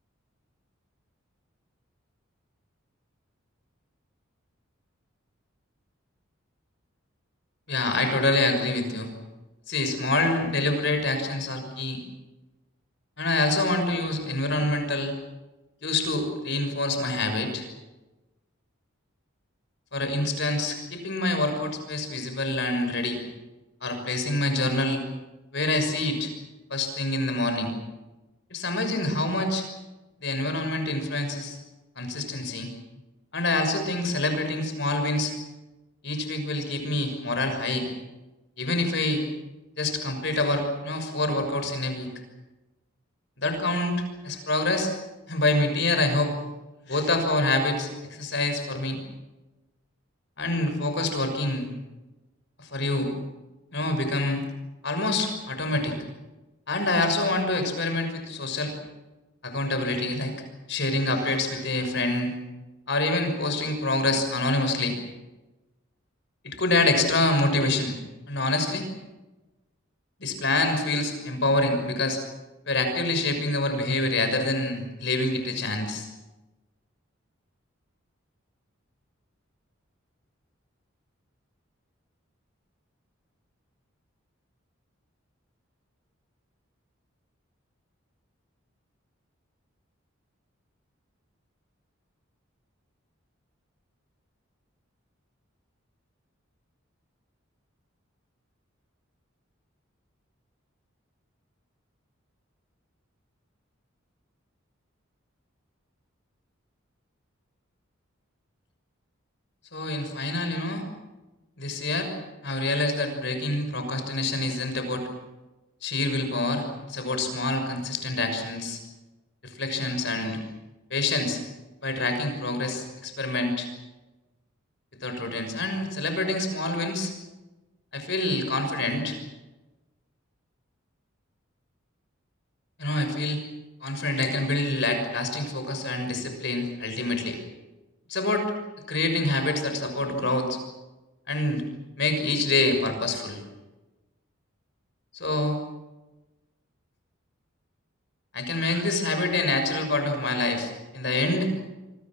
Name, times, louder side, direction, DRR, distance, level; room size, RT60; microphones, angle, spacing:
voice 1, 7.7-9.1 9.7-12.0 13.2-15.1 15.8-17.6 19.9-23.2 23.8-25.0 25.5-26.3 26.7-27.7 28.5-29.6 30.2-31.6 32.0-32.7 33.3-35.3 36.0-37.9 38.6-39.2 39.8-42.1 43.4-44.9 45.3-46.3 46.9-49.0 50.4-51.7 52.6-53.1 53.7-54.4 54.8-56.0 56.7-58.7 59.4-60.3 60.7-62.3 62.9-65.0 66.4-67.9 68.3-68.9 70.2-72.2 72.7-76.1 109.7-110.8 111.6-112.1 112.4-115.0 115.8-118.8 119.4-120.4 120.9-121.4 121.8-123.7 125.0-127.1 127.9-129.2 132.8-133.4 133.8-137.4 138.1-138.5 138.9-140.6 141.3-141.6 142.0-143.4 145.1-145.6 148.3-151.5, left 2 dB, 55° left, 7 dB, 6.4 m, -26 dB
28.5 x 24.0 x 6.3 m, 1.1 s
head